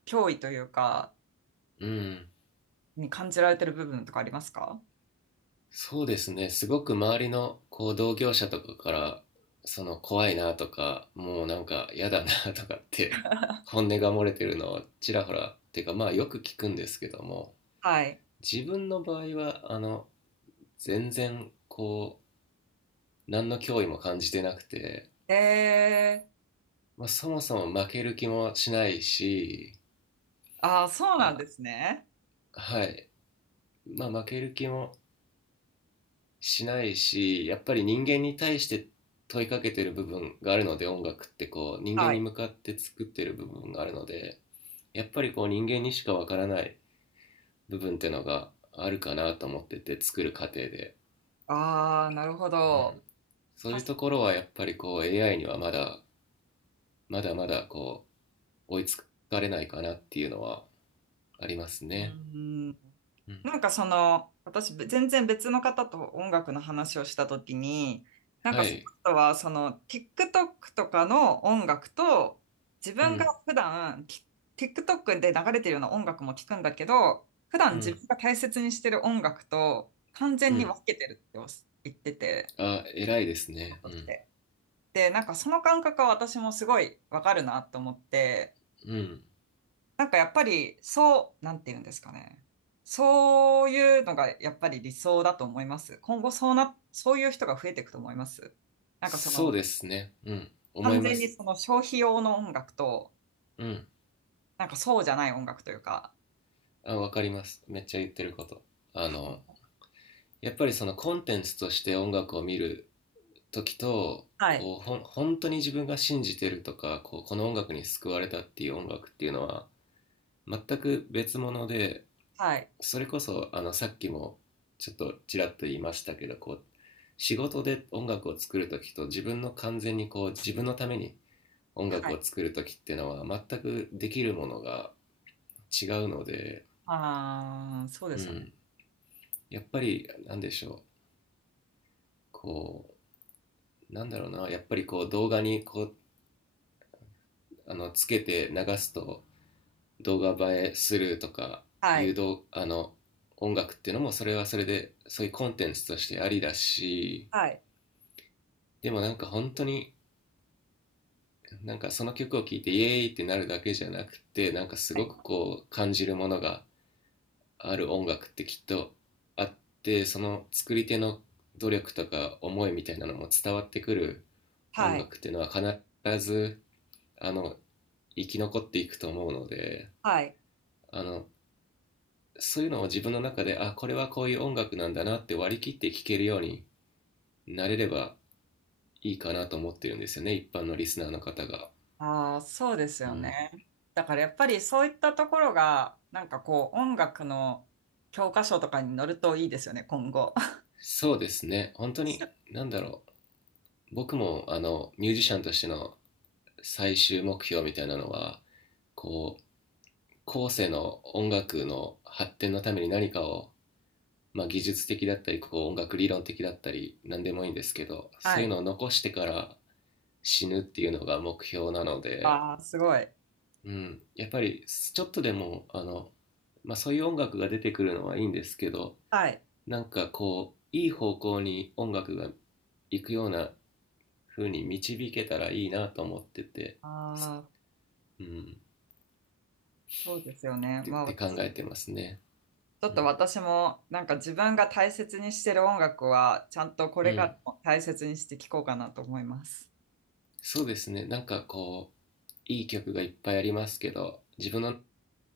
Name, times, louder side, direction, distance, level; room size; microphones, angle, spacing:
voice 1, 0.1-1.1 3.0-4.8 13.1-13.6 17.8-18.1 25.3-26.2 30.6-32.0 42.0-42.2 51.5-52.9 53.7-53.8 61.9-62.7 63.4-64.2 64.5-68.0 68.4-68.7 69.0-70.5 70.8-72.3 72.8-74.2 74.6-77.2 77.5-79.8 80.2-80.7 81.3-81.5 82.1-82.5 84.1-84.2 84.9-88.5 90.0-92.3 92.9-98.5 99.0-99.5 100.8-103.0 104.6-106.0 109.1-109.2 114.4-114.6 122.4-122.7 132.0-132.1 136.9-138.4 151.8-152.1 157.3-157.6 165.0-165.1 174.7-175.0 180.0-180.3 192.0-193.5 194.0-197.6 198.1-200.6 218.2-218.5 222.2-223.1 229.1-229.4 236.8-237.4 240.1-241.1 242.8-247.3 247.6-249.4, right 8 dB, 80° right, 0.3 m, -27 dB
voice 2, 1.8-2.2 5.7-9.2 9.6-13.2 13.7-17.5 18.4-20.0 20.8-22.1 23.3-25.0 27.0-29.7 31.2-31.3 32.5-33.0 33.9-34.9 36.4-38.8 39.3-44.3 44.9-46.7 47.2-47.3 47.7-48.5 48.7-50.9 52.7-52.9 53.6-56.0 57.1-58.0 58.7-59.0 59.3-60.6 61.4-62.1 63.3-63.4 68.4-68.8 73.0-73.3 77.7-77.9 80.5-80.7 82.6-84.1 88.8-89.2 99.0-100.5 100.7-101.3 103.6-103.8 106.8-108.5 108.9-109.4 110.0-112.8 113.5-114.2 114.6-119.6 120.5-122.0 122.8-124.3 124.8-126.6 126.8-131.1 131.8-134.9 135.7-136.6 138.1-138.5 139.5-140.8 142.3-142.8 143.9-145.9 147.7-149.2 150.0-151.6 151.9-152.9 153.4-157.2 158.8-159.9 161.6-166.6 167.6-168.9 169.4-169.5 169.8-171.2 171.5-174.2 174.8-175.7 176.0-176.5 177.2-177.5 178.2-179.9 180.9-181.2 182.4-186.6 187.5-188.1 189.0-191.7 193.1-193.3 200.8-202.2 202.5-203.0 203.9-205.9 206.6-208.4 209.0-209.3 210.3-213.5 214.3-219.5 220.2-222.3 223.6-226.1 226.6-228.9 229.7-232.3 232.9-233.5 234.4-236.7 237.1-237.3 238.2-238.5 239.9-240.2 240.8-242.2 242.9-243.0 247.0-247.3 250.4-251.8 252.5-254.7, left 4 dB, 25° left, 0.3 m, -32 dB
3.2 x 2.1 x 4.2 m
head